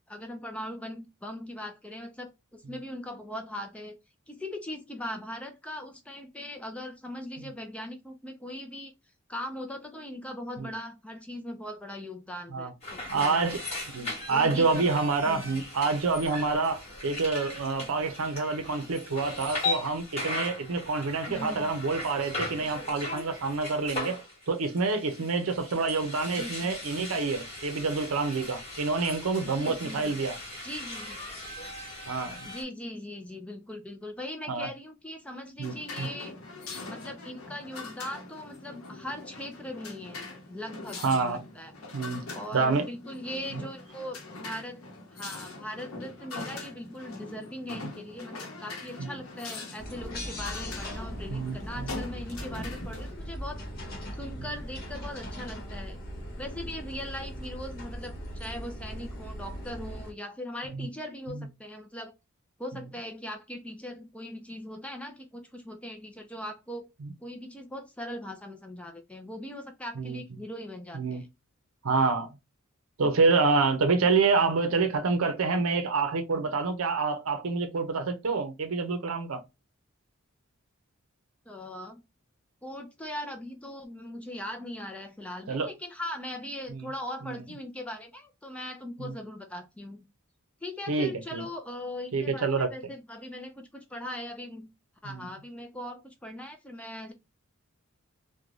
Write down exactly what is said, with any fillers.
अगर हम परमाणु बम बम की बात करें, मतलब उसमें भी उनका बहुत हाथ है। किसी भी चीज की बा- भारत का उस टाइम पे अगर समझ लीजिए वैज्ञानिक रूप में कोई भी काम होता था तो इनका बहुत बड़ा, हर चीज में बहुत बड़ा योगदान है हाँ आज टेक्नोलॉजी। और आज ये जो अभी सब। हमारा हम्म। आज जो अभी हमारा एक अ, पाकिस्तान के साथ अभी कॉन्फ्लिक्ट हुआ था, तो हम इतने इतने कॉन्फिडेंस के साथ अगर हम बोल पा रहे थे कि नहीं हम पाकिस्तान का सामना कर लेंगे, तो इसमें इसमें जो सबसे बड़ा योगदान है इसमें इन्हीं का ही है, एपीजे अब्दुल कलाम जी का। इन्होंने हमको ब्रह्मोस मिसाइल दिया। जी जी हाँ जी जी जी जी बिल्कुल बिल्कुल, वही मैं कह हाँ रही हूँ कि समझ लीजिए ये, मतलब इनका योगदान तो मतलब हर क्षेत्र में ही है लगभग, मुझे हाँ लगता है। हम्म, और हमें बिल्कुल ये जो इनको भारत, हाँ भारत रत्न मिला, ये बिल्कुल डिजर्विंग है इनके लिए। मतलब काफी अच्छा लगता है ऐसे लोगों के बारे में पढ़ना और प्रेरित करना। आजकल मैं इन्हीं के बारे में पढ़ रही हूँ, मुझे बहुत सुनकर देखकर बहुत अच्छा लगता है। वैसे भी रियल लाइफ हीरोज, मतलब चाहे वो सैनिक हो, डॉक्टर हो, या फिर हमारे टीचर भी हो सकते हैं। मतलब हो सकता है कि आपके टीचर, कोई भी चीज होता है ना कि कुछ कुछ होते हैं टीचर जो आपको कोई भी चीज बहुत सरल भाषा में समझा देते हैं, वो भी हो सकता है आपके लिए एक हीरो ही बन जाते हैं। हाँ तो फिर अ, तभी चलिए अब चलिए खत्म करते हैं। मैं एक आखिरी कोट बता दूं क्या? आप आपके मुझे कोट बता सकते हो एपीजे अब्दुल कलाम का? तो कोड तो यार अभी तो मुझे याद नहीं आ रहा है फिलहाल में, चलो। लेकिन हाँ मैं अभी हम्म, थोड़ा और पढ़ती हम्म, हूँ इनके बारे में तो मैं तुमको हम्म, जरूर बताती हूँ। ठीक है ठीक फिर है चलो, ठीक। अ, ठीक इनके है बारे चलो में रखते वैसे हैं। अभी मैंने कुछ कुछ पढ़ा है अभी। हाँ हाँ, हम्म, अभी मेरे को और कुछ पढ़ना है, फिर मैं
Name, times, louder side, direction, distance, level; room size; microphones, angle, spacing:
voice 1, 0.1-4.0 4.3-8.9 9.3-12.7 13.1-13.5 14.3-14.9 15.3-15.6 21.3-21.8 26.3-26.8 29.5-30.2 30.6-31.2 32.5-36.3 36.9-41.7 42.3-44.9 45.1-53.6 54.2-56.0 56.4-62.1 62.6-66.9 67.2-71.3 81.5-82.0 82.6-90.0 90.6-94.7 95.0-97.1, left 1 dB, 5° left, 0.4 m, -40 dB
sound 1, 12.8-32.6, left 2 dB, 30° left, 1.3 m, -38 dB
voice 2, 13.1-13.6 13.9-24.2 24.5-30.4 32.1-32.5 34.5-34.7 35.6-36.1 41.0-41.4 41.9-42.9 43.5-43.6 47.8-47.9 49.0-49.1 51.3-51.9 60.7-60.9 61.3-61.5 67.0-67.1 70.0-70.2 70.9-71.2 71.8-72.3 73.0-79.4 85.5-85.7 86.7-86.9 87.2-87.4 89.0-89.1 90.9-91.4 92.1-92.7 95.0-95.3, right 4 dB, 80° right, 0.6 m, -27 dB
sound 2, 35.6-53.1, left 3 dB, 80° left, 0.8 m, -42 dB
sound 3, 49.8-60.1, equal, 45° left, 1.0 m, -39 dB
2.5 x 2.2 x 3.1 m
head